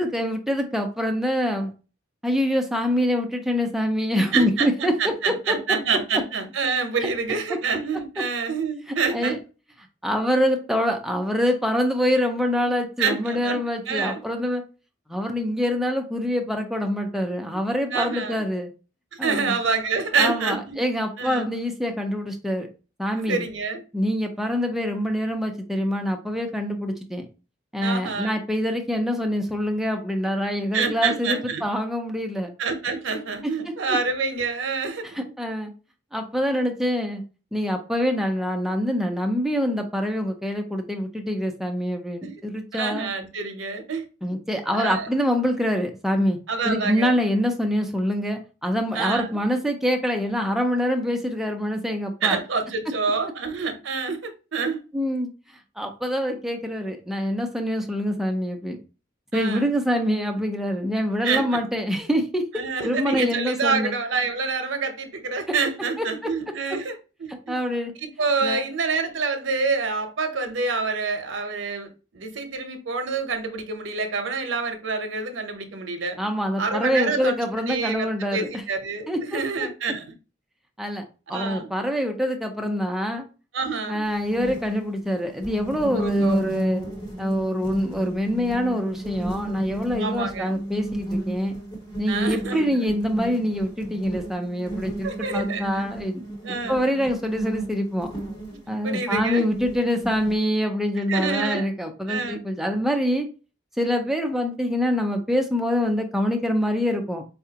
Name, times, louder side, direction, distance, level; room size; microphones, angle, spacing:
voice 1, 0.0-1.7 2.2-5.6 7.3-7.6 8.2-8.3 9.1-9.4 10.0-14.6 15.1-18.7 19.2-19.6 20.2-22.7 23.0-23.5 23.9-27.3 27.7-32.5 33.7-34.0 35.0-35.7 36.1-37.2 37.5-43.1 44.2-46.4 46.6-52.4 54.9-55.3 55.8-58.8 59.3-62.5 62.8-63.9 66.0-66.1 66.7-66.8 67.3-67.9 68.4-68.6 76.2-78.6 79.1-79.7 80.8-81.0 81.3-83.3 83.9-86.8 87.2-91.6 92.0-96.3 96.7-98.1 98.7-103.3 103.8-107.2, equal, ahead, 0.6 m, -25 dB
voice 2, 4.3-9.4 13.0-13.6 13.9-14.2 17.9-18.4 19.2-20.8 21.2-21.4 23.2-23.8 27.8-28.4 30.7-31.6 32.6-35.1 42.2-42.4 42.7-44.1 44.7-45.1 46.5-47.2 48.9-49.4 52.2-54.8 59.3-59.7 61.2-61.6 62.5-67.6 68.0-76.2 76.6-77.4 77.6-80.0 81.3-81.7 83.5-84.0 85.9-86.5 89.9-90.6 92.1-92.7 95.0-95.8 96.4-96.8 98.8-99.4 101.1-101.6 102.1-102.4, right 4 dB, 90° right, 0.7 m, -27 dB
Wild bees, 84.0-100.4, right 1 dB, 20° left, 1.2 m, -33 dB
4.8 x 2.3 x 2.8 m
head